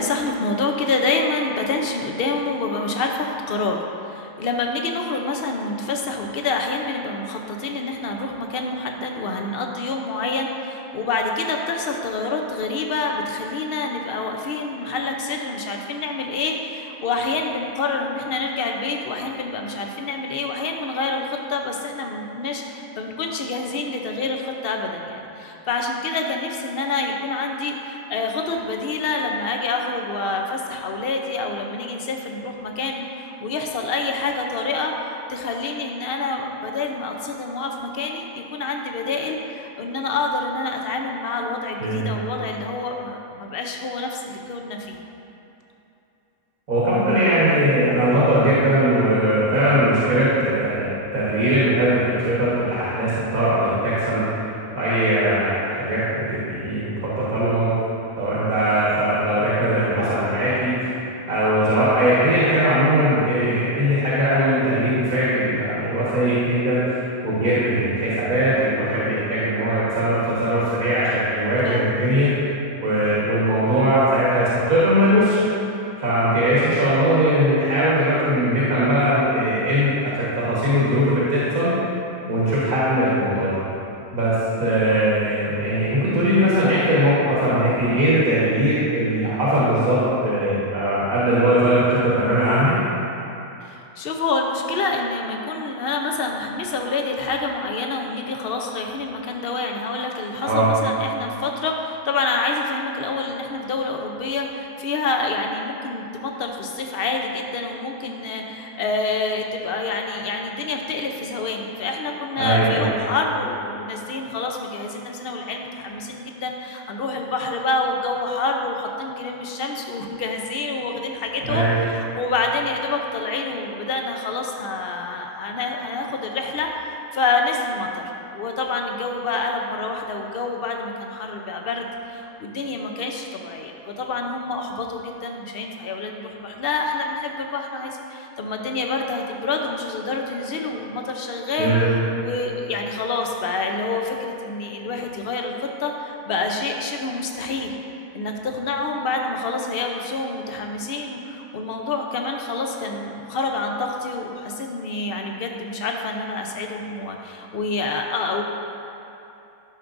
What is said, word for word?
نصحني في موضوع كده دايمًا باتنشن قدّامه وبابقى مش عارفة آخد قرار. لمّا بنيجي نخرج مثلًا ونتفسح وكده أحيانًا بنبقى مخططين إن إحنا هنروح مكان محدد وهنقضّي يوم معين، وبعد كده بتحصل تغيرات غريبة بتخلّينا نبقى واقفين محلك سر مش عارفين نعمل إيه، وأحيانًا بنقرر إن إحنا نرجع البيت، وأحيانًا بنبقى مش عارفين نعمل إيه، وأحيانًا بنغيّر الخطة بس إحنا ما بنكوناش ما بنكونش جاهزين لتغيير الخطة أبدًا يعني. فعشان كده كان نفسي إن أنا يكون عندي آآ خطط بديلة لمّا آجي أخرج وأفسّح أولادي أو لمّا نيجي نسافر نروح مكان ويحصل أي حاجة طارئة تخلّيني إن أنا بدال ما أتصدم وأقف مكاني، يكون عندي بدائل إن أنا أقدر إن أنا أتعامل مع الوضع الجديد أو إمم. الوضع اللي هو ما ما بقاش هو نفس اللي كنا فيه. هو فعلًا يعني أنا مقدّر جدًا، وفعلًا مشكلة آآ تغيير ال الخطط والأحداث الطارئة اللي بتحصل في أي حاجات بتبقي مخططة لهم، سواء بقى خروجات مثلًا اللي حصلت معاكِ، أو سواء أي أيًا كان عمومًا آآ أي حاجة أول تغيير مفاجئ بيبقى بيبقى سيء جدًا، وبجد بيبقى في حسابات، والواحد بيحتاج إن هو يتصرّف تصرُّف سريع عشان يواكب أيوه. الدنيا، و والموضوع ساعتها يستقر وما يبوظش. فما تقلقيش إن شاء الله، ن نحاول دلوقتي نفهم بقى ال آآ إيه ال الت التفاصيل والظروف اللي بتحصل، ونشوف حل للموضوع ده. بس آه، يعني ممكن تقولي لي مثلًا إيه آخر موقف حصل معاكِ، إيه التغيير اللي حصل بالضبط آآ أدّى إن هو يغيّر الخطة تمامًا عنِّك؟ شوف هو المشكلة إن لمّا يكون أنا مثلًا محمسة ولادي لحاجة معيّنة ونيجي خلاص رايحين المكان دوّة، يعني هاقول لك اللي حصل آه. مثلًا إحنا في فترة طبعًا أنا عايزة أفهّمك الأول إن إحنا في دولة أوروبية فيها يعني ممكن تمطَّر في الصيف عادي جدًا، وممكن آآ تبقى يعني يعني الدنيا بتقلب في ثواني، فإحنا كنا في أيوه، يوم أيوه. حَر ونازلين خلاص مجهّزين نفسنا والعيال متحمسين جدًا، هنروح البحر بقى والجو حَر وحاطين كريم الشمس وجاهزين وواخدين حاجتهم، تمام. وبعدين يا دوبك طالعين وبدأنا خلاص ه هنا هناخد الرحلة، فنزل مطر، وطبعًا الجو بقى قلب مرة واحدة، والجو بعد ما كان حَر بقى برد، والدنيا ما كانتش طبيعية، فطبعًا هُم أُحبطوا جدًا، "مش هينفع يا ولاد نروح البحر." "لأ إحنا بنحب البحر عايزين." "طب ما الدنيا باردة هتبردوا مش هتقدروا تنزلوا والمطر شغال." إمم. ويعني خلاص بقى اللي هو فكرة إن الواحد يغيّر الخطة بقى شيء شبه مستحيل، إنك تقنعهم بعد ما خلاص هيلاقوا نفسهم متحمسين، والموضوع كمان خلاص كان خرج عن طاقتي، وحسيت إني يعني بجد مش عارفة إن أنا أسعدهم و وي أ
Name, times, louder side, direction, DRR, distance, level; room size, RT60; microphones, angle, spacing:
voice 1, 0.0-45.0 71.6-72.1 93.6-128.0 128.3-147.7 148.1-158.4, left 3 dB, 50° left, 2 dB, 0.8 m, -27 dB
voice 2, 46.7-57.7 58.2-60.9 61.3-72.3 72.8-75.4 76.0-81.7 82.3-83.5 84.1-84.3 84.6-92.8 100.4-100.7 112.4-112.9 121.4-121.8 141.6-142.0, equal, 80° right, -9 dB, 2.0 m, -20 dB
13.0 x 6.0 x 2.6 m, 2.8 s
omnidirectional pair, 1.5 m